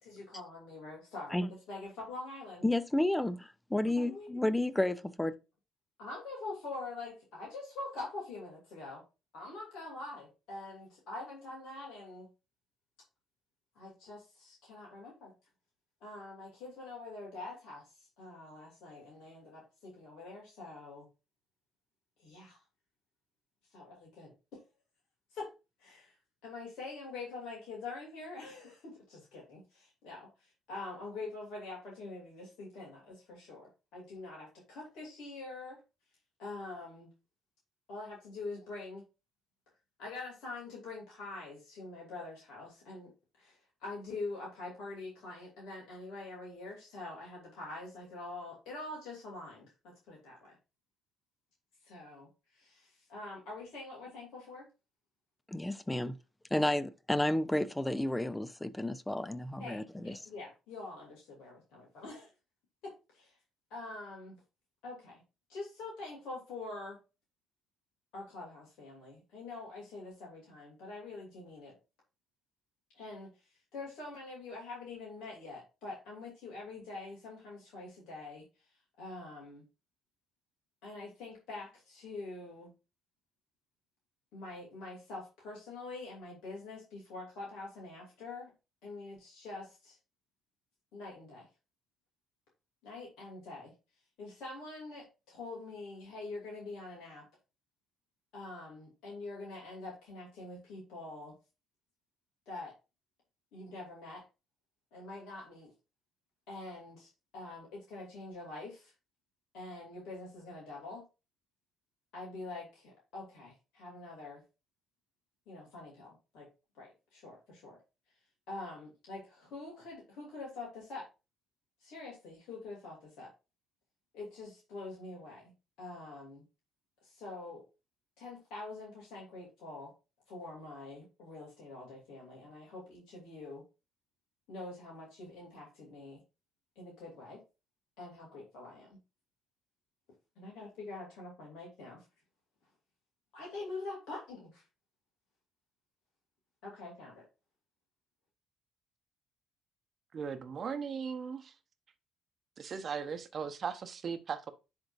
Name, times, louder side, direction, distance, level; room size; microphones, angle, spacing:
voice 1, 0.0-1.4 1.7-2.6 4.0-4.3 6.0-9.0 9.3-12.3 13.7-15.3 16.0-21.1 22.2-22.6 23.7-24.3 25.3-25.5 25.8-26.2 26.4-35.8 36.4-37.1 37.9-39.0 40.0-43.1 43.4-50.5 51.8-54.6 56.5-56.6 59.6-62.3 62.8-63.4 63.7-64.3 64.8-65.2 65.5-67.0 68.1-71.7 72.9-73.3 73.7-78.7 79.0-79.6 80.8-82.7 84.3-88.5 88.8-90.0 90.9-91.5 92.8-93.7 94.2-97.2 98.3-101.3 102.5-102.7 103.5-104.2 104.9-105.7 106.5-108.9 109.5-111.0 112.1-114.4 115.5-116.5 116.8-117.8 118.5-121.1 121.8-123.3 124.1-125.5 125.8-126.4 127.0-127.6 128.2-129.9 130.3-133.6 134.5-136.2 136.8-137.4 138.0-139.0 140.4-142.0 143.3-144.6 146.6-147.2, left 3 dB, 65° left, 2.5 m, -45 dB
voice 2, 2.6-5.3 55.5-56.2 56.5-60.1, left 1 dB, 10° left, 0.7 m, -31 dB
voice 3, 150.1-151.5 152.6-154.5, right 6 dB, 50° right, 0.9 m, -38 dB
10.5 x 3.8 x 2.6 m
hypercardioid pair, 50°, 0 cm